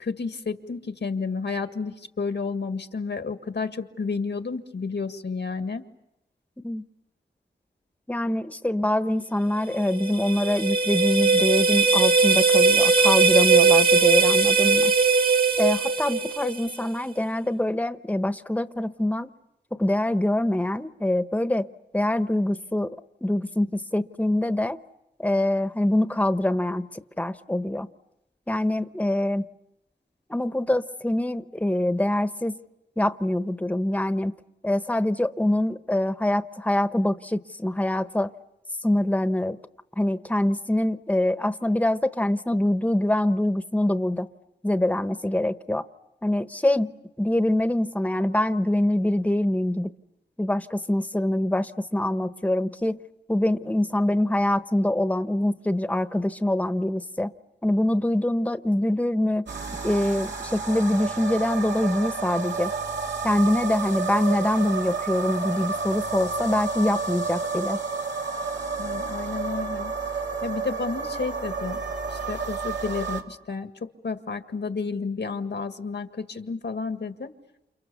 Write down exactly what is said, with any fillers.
kötü hissettim ki kendimi. Hayatımda hiç böyle olmamıştım ve o kadar çok güveniyordum ki biliyorsun yani. Hı. Yani işte bazı insanlar e, bizim onlara yüklediğimiz değerin altında kalıyor. Kaldıramıyorlar bu değeri, anladın mı? E, hatta bu tarz insanlar genelde böyle e, başkaları tarafından çok değer görmeyen, e, böyle değer duygusu duygusunu hissettiğinde de e, hani bunu kaldıramayan tipler oluyor. Yani e, ama burada seni e, değersiz yapmıyor bu durum. Yani e, sadece onun e, hayat hayata bakış açısını, hayata sınırlarını, hani kendisinin e, aslında biraz da kendisine duyduğu güven duygusunun da burada zedelenmesi gerekiyor. Hani şey diyebilmeli insana, yani ben güvenilir biri değil miyim, gidip bir başkasının sırrını bir başkasına anlatıyorum ki bu ben, insan benim hayatımda olan, uzun süredir arkadaşım olan birisi. Hani bunu duyduğunda üzülür mü e, şeklinde bir düşünceden dolayı değil sadece. Kendine de hani ben neden bunu yapıyorum gibi bir soru sorsa belki yapmayacak bile. Yani aynen öyle. Ya bir de bana şey dedi, işte özür dilerim, işte çok böyle farkında değildim, bir anda ağzımdan kaçırdım falan dedi.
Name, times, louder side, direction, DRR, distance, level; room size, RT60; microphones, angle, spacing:
voice 1, 0.0-5.9 68.8-69.9 70.4-71.8 72.1-77.3, left 4 dB, 80° left, 8 dB, 1.8 m, -31 dB
voice 2, 8.1-14.9 15.6-19.3 19.8-21.7 21.9-24.8 25.2-27.9 28.5-29.5 30.3-32.6 33.0-34.3 34.6-38.3 38.8-39.6 40.0-44.3 44.6-45.9 46.2-46.9 47.2-49.9 50.4-53.0 53.3-57.3 57.6-59.5 59.8-62.7 63.2-67.8, left 1 dB, 10° left, 11 dB, 1.1 m, -24 dB
Eee Tard, 9.8-16.8, right 4 dB, 55° right, 3.0 m, -20 dB
sound 1, 59.5-73.2, right 4 dB, 85° right, 2.9 m, -31 dB
29.5 x 28.5 x 7.0 m, 0.88 s
cardioid pair, 55°, 18 cm